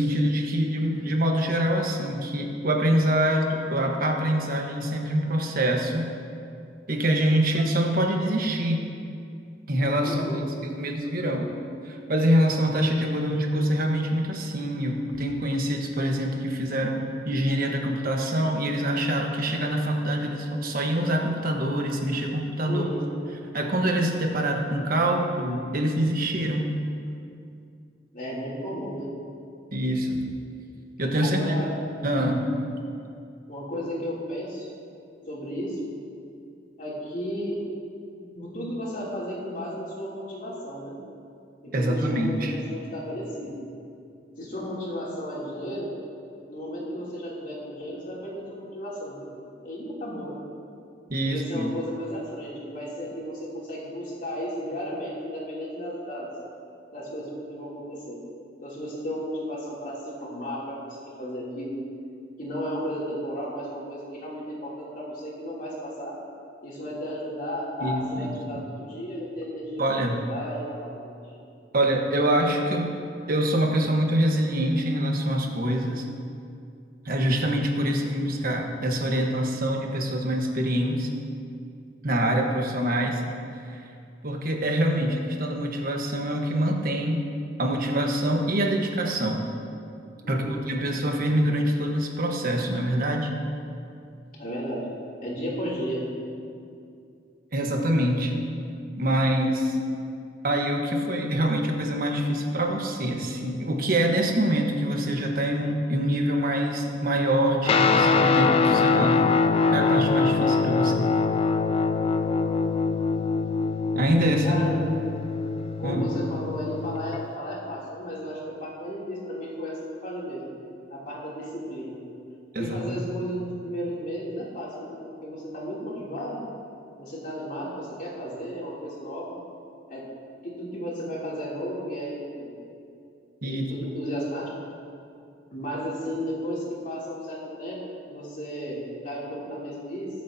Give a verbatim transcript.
no sentido de que, de, de modo geral, assim, que o aprendizado, a aprendizagem é sempre um processo e que a gente só não pode desistir em relação a isso, que os medos virão. Mas em relação à taxa de abandono de curso, é realmente muito assim. Eu tenho conhecidos, por exemplo, que fizeram engenharia da computação e eles acharam que chegar na faculdade eles só iam usar computadores, mexer com computador. Aí quando eles se depararam com cálculo, eles desistiram. É muito comum. Isso. Eu tenho certeza. Ah. Uma coisa que eu penso sobre isso é que tudo você vai fazer com base na sua motivação, né? Exatamente. Estabelecido. Se sua motivação é dinheiro, no momento que você já tiver com dinheiro, você vai perder sua motivação. E aí acabou, né? Isso. Isso é uma coisa mais à frente. Vai ser que você consegue buscar isso diariamente, independente das, das, das coisas que vão acontecer. Então, se você tem uma motivação para se formar, para conseguir fazer aquilo, que não é uma coisa temporal, mas uma coisa que realmente é importante para você, que não vai se passar, isso vai te ajudar a se levantar todo dia e ter energia para estudar. Olha, eu acho que eu sou uma pessoa muito resiliente em relação às coisas. É justamente por isso que eu buscar essa orientação de pessoas mais experientes na área, profissionais, porque é realmente a questão da motivação é o que mantém a motivação e a dedicação. É o que mantém a pessoa firme durante todo esse processo, não é verdade? É verdade. É dia por dia. Exatamente. Mas aí o que foi realmente a coisa mais difícil para você, assim? O que é nesse momento que você já está em, em um nível mais maior de você, é a parte mais difícil para você? Ainda é essa? Como você falou aí, falar é, falar é fácil, mas eu acho que a parte mais difícil para mim foi essa que eu falei mesmo, a parte da disciplina. Porque fazer as coisas nos primeiros meses é fácil, né? Porque você está muito motivado, você está animado, você quer fazer, é uma coisa nova, é que tudo que você vai fazer é novo e é e entusiasmático, mas assim, depois que passa um certo tempo, você cai um pouco na mesmice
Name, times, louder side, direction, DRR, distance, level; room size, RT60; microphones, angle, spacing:
voice 1, 0.0-6.0 6.9-8.8 9.7-11.5 11.8-22.8 23.5-26.7 29.7-30.2 31.0-31.6 32.0-32.5 41.7-42.5 51.1-51.7 67.8-68.6 69.8-70.2 71.7-72.9 73.3-76.0 77.0-81.1 82.0-83.2 83.7-83.8 84.2-87.3 87.6-89.4 90.3-93.3 97.5-98.3 99.0-99.8 100.4-109.2 109.7-111.1 113.9-114.6 115.8-116.1 122.5-123.0 133.4-133.7, right 1 dB, 55° right, 2 dB, 1.3 m, -25 dB
voice 2, 10.0-10.4 22.7-23.1 28.1-29.1 31.2-31.7 33.5-34.7 35.3-35.8 36.8-37.6 38.2-40.9 41.6-43.6 44.4-45.9 46.5-50.4 51.2-56.3 56.9-58.2 58.6-61.7 62.4-66.1 66.6-70.0 70.3-70.6 70.9-71.2 90.2-90.7 94.4-94.8 95.2-96.1 114.4-115.0 115.8-120.4 120.9-122.0 122.6-125.0 125.2-126.5 127.0-129.4 129.9-130.0 130.4-132.6 133.4-134.5 135.5-137.8 138.1-140.1, equal, 50° left, -6 dB, 3.0 m, -34 dB
Guitar, 107.6-117.3, left 4 dB, 35° left, 0.4 m, -23 dB
20.0 x 7.9 x 2.8 m, 2.4 s
head